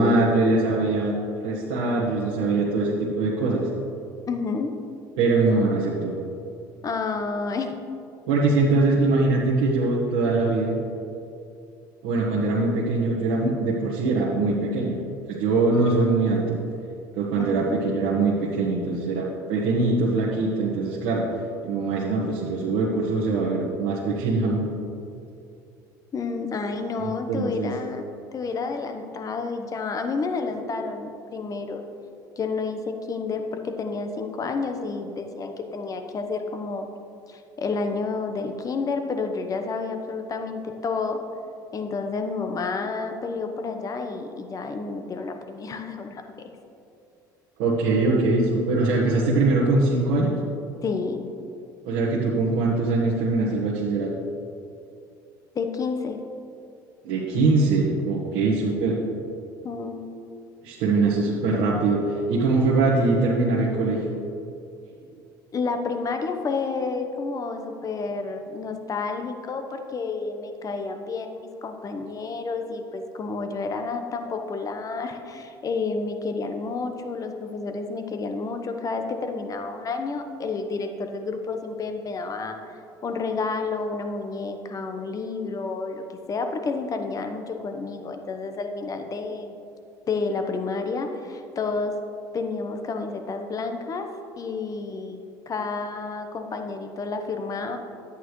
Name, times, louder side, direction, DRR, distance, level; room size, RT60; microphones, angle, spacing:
voice 1, 0.0-3.7 5.2-6.1 8.3-10.8 12.0-15.0 15.3-16.4 17.1-21.2 21.6-24.7 27.0-27.7 47.6-50.3 51.8-54.1 57.0-59.0 60.6-64.0, right 3 dB, 75° right, -5 dB, 1.3 m, -22 dB
voice 2, 4.3-4.7 6.8-7.7 17.4-17.5 26.1-28.0 28.3-31.8 32.4-36.9 37.3-41.2 41.7-46.5 50.8-51.3 55.5-56.2 59.6-60.0 65.5-82.6 83.0-89.5 90.1-92.0 92.3-97.8, left 4 dB, 35° left, 5 dB, 1.0 m, -30 dB
11.0 x 8.6 x 3.2 m, 2.5 s
supercardioid pair, 80°, 10 cm